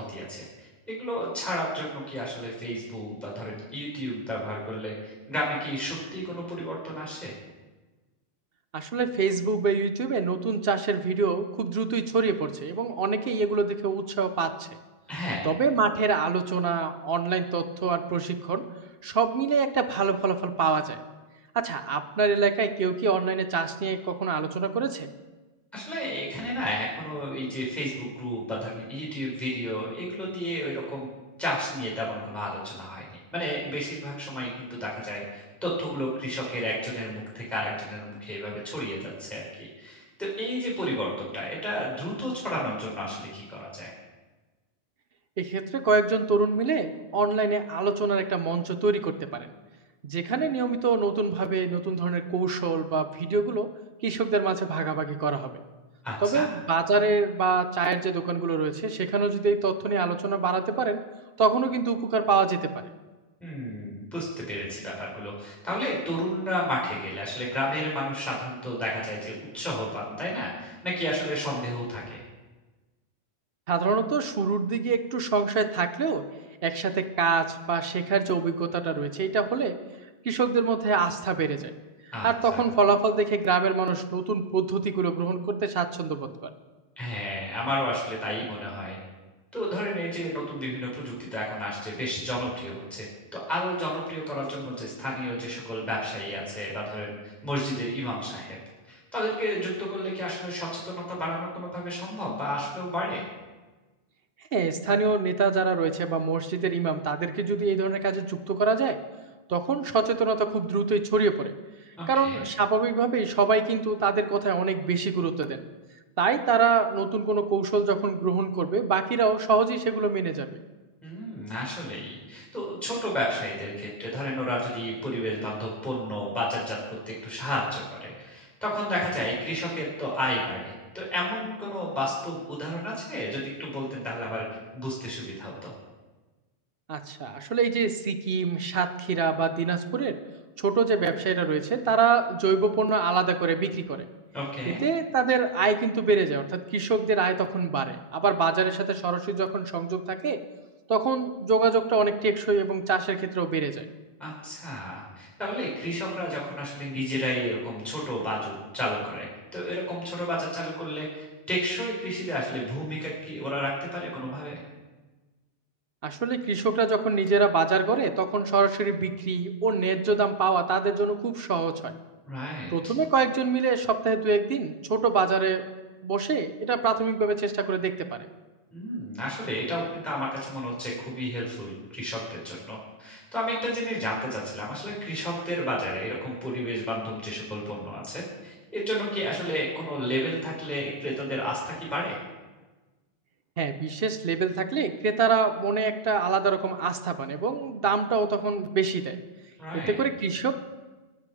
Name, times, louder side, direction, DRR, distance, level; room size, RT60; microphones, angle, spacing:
voice 1, 0.0-7.3 15.1-15.5 25.7-31.1 31.4-43.9 56.0-56.5 63.4-72.2 82.1-82.6 87.0-89.0 89.5-93.1 93.3-98.6 98.9-103.2 112.0-112.5 121.0-134.4 134.7-135.7 144.3-144.8 154.2-159.3 159.5-164.6 172.3-172.9 178.7-192.2 199.6-200.0, equal, ahead, -5 dB, 4.4 m, -32 dB
voice 2, 8.7-14.7 15.4-18.6 19.0-21.0 21.5-25.1 45.4-49.5 50.0-53.7 54.0-55.5 56.2-61.0 61.4-62.7 73.7-76.2 76.6-79.8 80.2-81.7 82.2-86.3 104.5-109.0 109.5-111.5 112.1-115.7 116.2-120.6 136.9-140.2 140.6-144.1 144.8-150.4 150.9-153.8 166.0-171.9 172.7-175.7 176.0-178.3 193.6-199.2 199.7-200.5, right 5 dB, 55° right, 9 dB, 1.0 m, -25 dB
21.0 x 7.3 x 4.9 m, 1.2 s
omnidirectional pair, 1.2 m